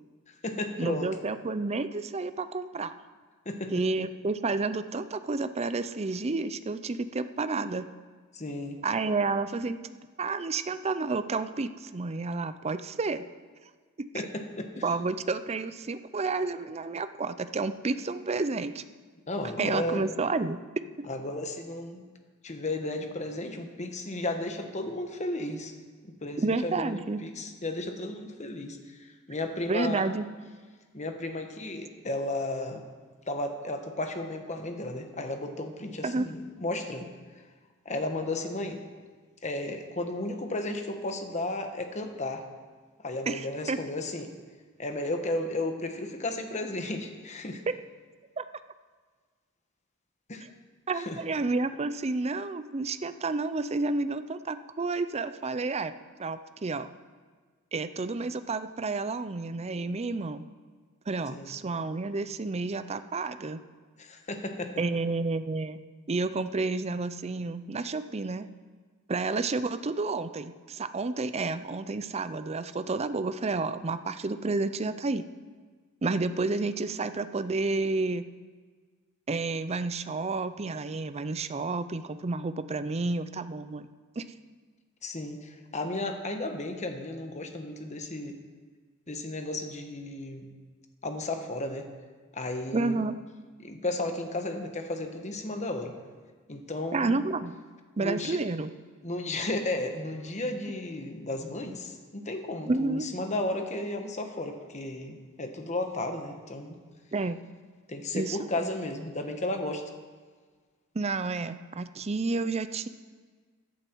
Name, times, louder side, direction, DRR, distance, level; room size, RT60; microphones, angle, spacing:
voice 1, 0.3-1.1 3.4-3.7 8.3-8.8 14.1-14.8 19.3-20.1 21.1-22.0 22.4-25.7 26.0-26.9 27.2-30.1 30.9-32.8 33.3-37.1 37.8-38.8 39.4-42.4 43.0-44.3 44.8-47.6 50.3-50.4 50.9-51.2 61.3-61.6 64.0-64.7 85.0-88.3 89.1-90.5 91.0-91.9 92.3-93.0 93.6-95.9 96.5-97.2 98.0-98.4 99.0-106.8 107.9-109.8, left 2 dB, 30° left, 5 dB, 1.3 m, -34 dB
voice 2, 0.8-2.9 3.7-7.9 8.8-9.8 10.2-13.3 14.0-14.1 14.8-18.8 19.6-20.6 21.0-21.1 26.4-27.2 29.7-30.2 36.0-36.3 43.3-43.8 48.4-48.5 50.9-55.9 56.2-56.9 57.7-60.5 61.1-63.6 64.8-65.8 66.1-68.5 69.1-75.3 76.0-78.2 79.3-83.9 84.2-84.3 92.7-93.2 96.9-97.6 98.0-98.7 102.6-103.1 107.1-107.4 108.1-108.4 110.9-112.9, right 3 dB, 30° right, 12 dB, 0.5 m, -30 dB
15.5 x 11.0 x 4.6 m, 1.5 s
head